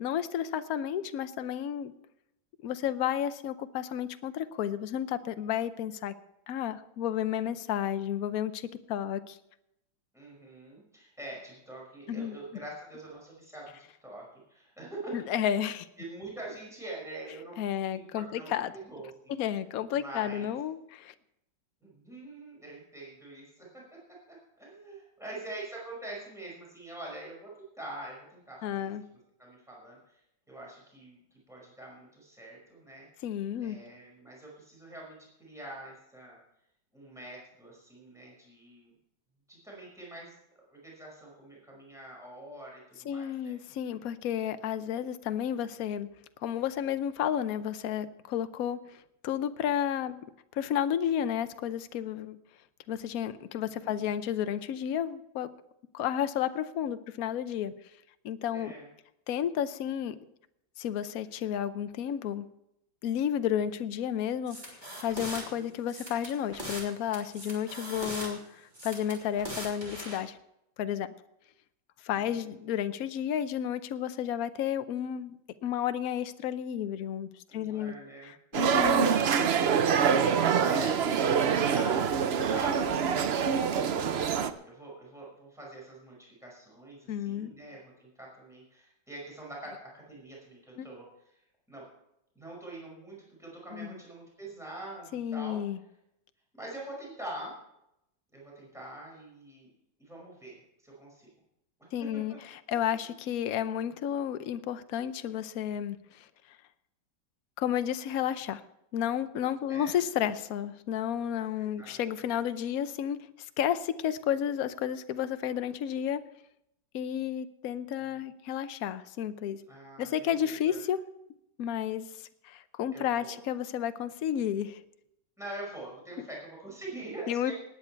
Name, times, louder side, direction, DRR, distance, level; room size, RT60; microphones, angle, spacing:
voice 1, 0.0-1.9 2.6-6.2 6.5-9.4 12.1-12.4 15.1-15.9 17.6-18.7 19.3-21.1 28.6-29.0 33.2-33.8 43.0-46.1 46.4-50.2 50.5-52.4 52.9-55.5 55.9-57.7 58.2-58.7 59.3-60.2 60.8-62.5 63.0-64.6 65.0-68.4 68.8-70.4 70.8-71.1 72.0-77.9 78.2-79.2 87.1-87.5 90.8-90.9 93.7-94.0 95.1-95.8 101.9-102.3 102.7-106.2 107.6-108.6 108.9-113.2 113.6-116.2 116.9-119.6 120.0-121.0 121.6-122.1 122.4-124.8 127.3-127.5, left 10 dB, 60° left, 12 dB, 1.0 m, -32 dB
voice 2, 10.1-15.1 16.0-17.6 17.9-19.4 19.9-20.5 21.8-23.8 24.3-27.5 27.8-28.9 29.4-30.2 30.5-33.1 33.6-36.4 36.9-38.9 39.5-40.4 40.7-43.6 53.8-54.1 58.5-58.9 65.3-65.7 72.1-72.5 77.5-78.3 79.6-91.1 91.7-91.9 92.4-95.6 96.6-97.5 98.3-99.7 100.0-101.3 102.0-102.4 103.0-103.1 109.7-110.0 111.6-112.4 118.0-118.2 119.7-120.8 122.9-123.4 125.4-127.5, right 1 dB, ahead, -3 dB, 5.2 m, -44 dB
sound 1, 64.5-65.4 65.9-66.9 67.1-68.3 68.7-70.2, right 1 dB, 25° right, 3.3 m, -40 dB
sound 2, 78.5-84.5, right 7 dB, 75° right, 0.5 m, -25 dB
18.5 x 9.4 x 4.5 m, 0.81 s
omnidirectional pair, 2.0 m